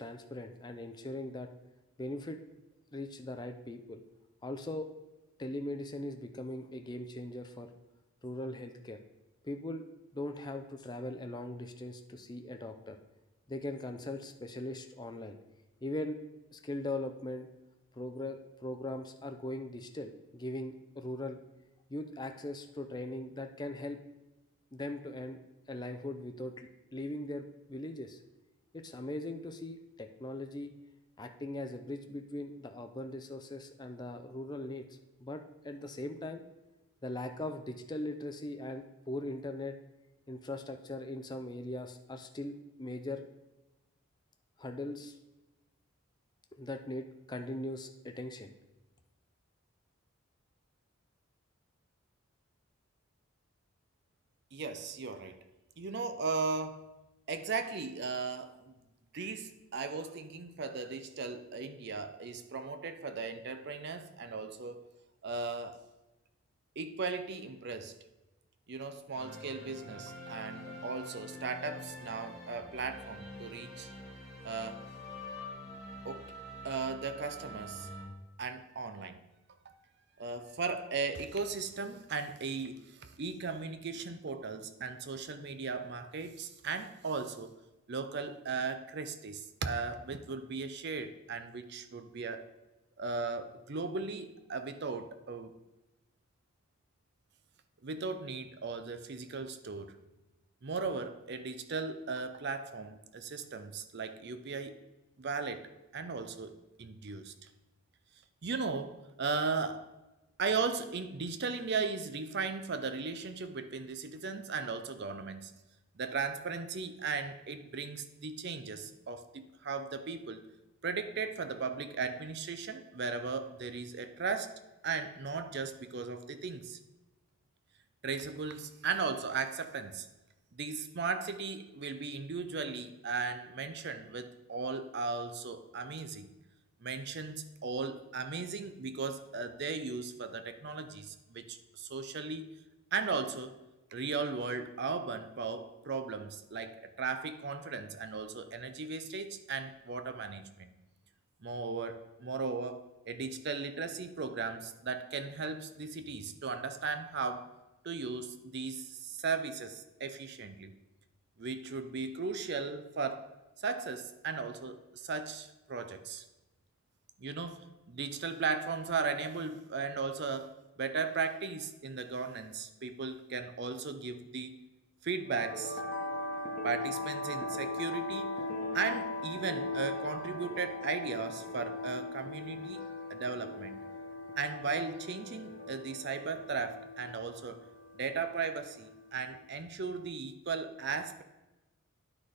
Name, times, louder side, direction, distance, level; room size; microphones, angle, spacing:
voice 1, 0.0-1.5 2.0-2.4 2.9-4.0 4.4-4.9 5.4-7.7 8.2-9.0 9.4-9.8 10.1-13.0 13.5-15.4 15.8-16.2 16.5-17.5 17.9-21.4 21.9-24.0 24.7-25.4 25.7-28.2 28.7-30.7 31.2-36.4 37.0-39.8 40.3-43.2 44.6-45.2 46.5-48.5, left 1 dB, 20° left, 0.5 m, -40 dB
voice 2, 54.5-55.4 55.8-56.8 57.3-58.7 59.1-64.9 65.2-65.8 66.8-68.0 68.7-73.9 74.4-74.9 76.0-76.3 76.6-77.9 78.4-79.2 79.7-79.8 80.2-87.5 87.9-92.5 93.0-95.6 97.8-100.0 100.6-104.8 105.2-107.3 108.4-109.9 110.4-115.5 116.0-120.4 120.8-126.8 128.0-130.1 130.5-136.3 136.8-142.5 142.9-143.6 143.9-150.7 151.4-157.5 157.8-160.7 161.4-163.3 163.6-166.2 167.2-174.7 175.0-175.8 176.6-178.4 178.7-182.8 183.1-183.8 184.4-187.6 187.9-191.2, right 4 dB, 50° right, 0.5 m, -37 dB
Ferryman (Transition), 69.1-78.0, left 1 dB, ahead, 1.8 m, -46 dB
sound 1, 175.3-189.4, left 2 dB, 35° left, 1.0 m, -39 dB
9.9 x 4.1 x 4.9 m
head